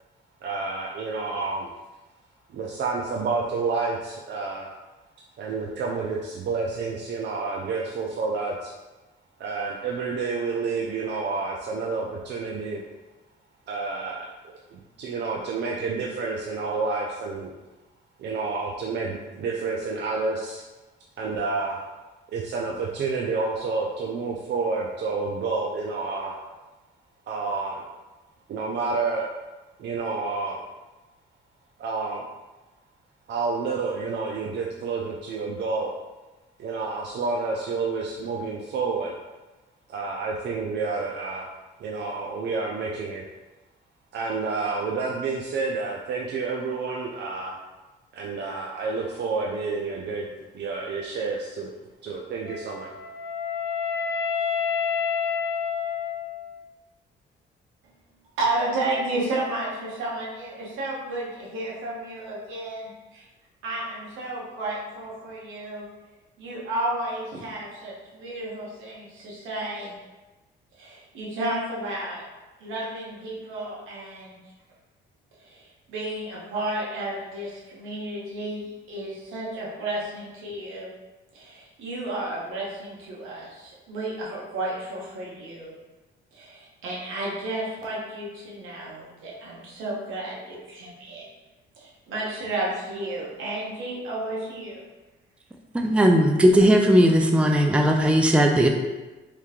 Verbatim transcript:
uh, you know, um, the sun is about to light, uh, and come with its blessings. You know, I'm grateful for that. And every day we live, you know, uh, it's another opportunity uh, to, you know, to make a difference in our lives, and, you know, to make a difference in others. And uh, it's an opportunity also to move forward to our goal, you know, uh, uh, no matter, you know, uh, uh, how little, you know, you get closer to your goal, you know, as long as you're always moving forward, uh, I think we are, uh, you know, we are making it. And uh, with that being said, uh, thank you everyone, uh, and uh, I look forward to hearing your, great, your, your shares too. too. Thank you so much. Uh, thank you so much for someone. It's so good to hear from you again. I am so grateful for you. You always have such beautiful things to say. You talk about loving people and being a part of this community is such a blessing to you. You are a blessing to us. We are grateful for you. And I just want you to know that I'm so glad you came in. Much love to you. Angie, over to you. Um, good to hear from you this morning. I love how you said that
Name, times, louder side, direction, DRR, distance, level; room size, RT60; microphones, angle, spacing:
voice 1, 0.4-1.7 2.5-4.7 5.4-8.7 9.4-12.8 13.7-17.5 18.2-20.6 21.2-21.8 22.3-26.4 27.3-27.8 28.5-29.3 29.8-30.6 31.8-32.3 33.3-35.9 36.6-39.1 39.9-41.4 41.8-43.2 44.1-47.6 48.1-50.2 50.5-51.7 52.0-52.9, right 4 dB, 60° right, -2 dB, 0.5 m, -29 dB
Wind instrument woodwind instrument, 52.5-56.6, left 6 dB, 50° left, 0.5 m, -29 dB
voice 2, 58.4-63.2 63.6-65.9 66.4-69.9 70.8-72.2 72.6-74.4 75.4-80.9 81.3-85.7 86.3-91.2 91.8-94.8, right 2 dB, 85° right, -5 dB, 1.2 m, -32 dB
voice 3, 95.7-98.7, equal, 5° right, 2 dB, 0.4 m, -18 dB
3.2 x 3.2 x 3.6 m, 1.1 s
cardioid pair, 90°, 20 cm